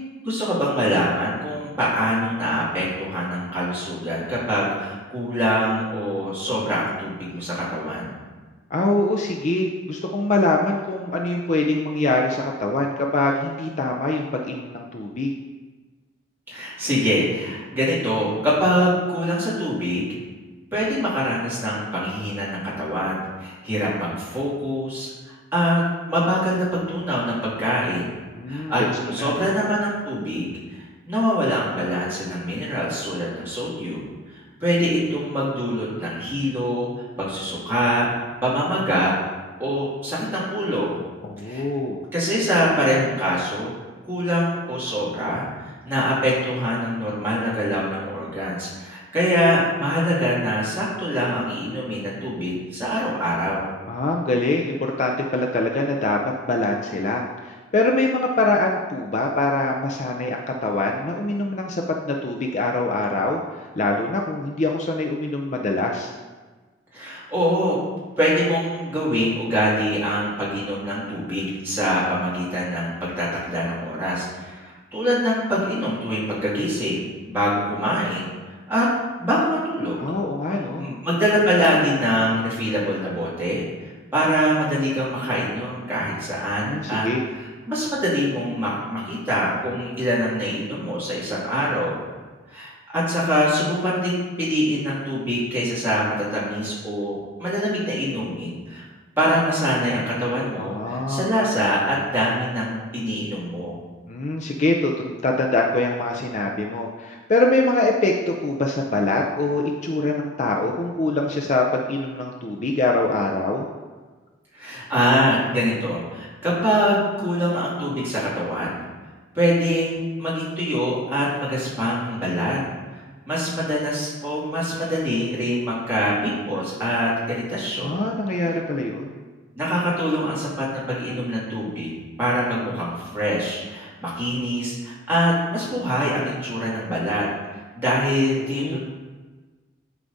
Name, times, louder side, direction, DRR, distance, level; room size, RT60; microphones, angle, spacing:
voice 1, 0.2-8.2 16.5-20.1 20.7-28.1 28.5-36.9 37.2-39.2 39.6-41.0 41.4-41.6 42.1-43.7 44.1-53.7 66.9-67.8 68.2-78.3 78.7-78.9 79.2-80.0 80.8-92.0 92.5-98.8 99.2-103.8 114.5-118.8 119.3-122.6 123.3-128.0 129.6-131.9 132.2-137.2 137.5-138.8, equal, 10° right, -9 dB, 2.2 m, -24 dB
voice 2, 8.7-15.3 28.3-28.9 29.2-29.3 41.2-42.0 53.9-56.2 56.4-66.2 80.0-80.9 86.6-87.2 100.6-101.3 104.1-113.7 127.8-129.1 138.4-138.8, left 2 dB, 35° left, 1 dB, 0.4 m, -24 dB
11.0 x 4.8 x 2.7 m, 1.3 s
head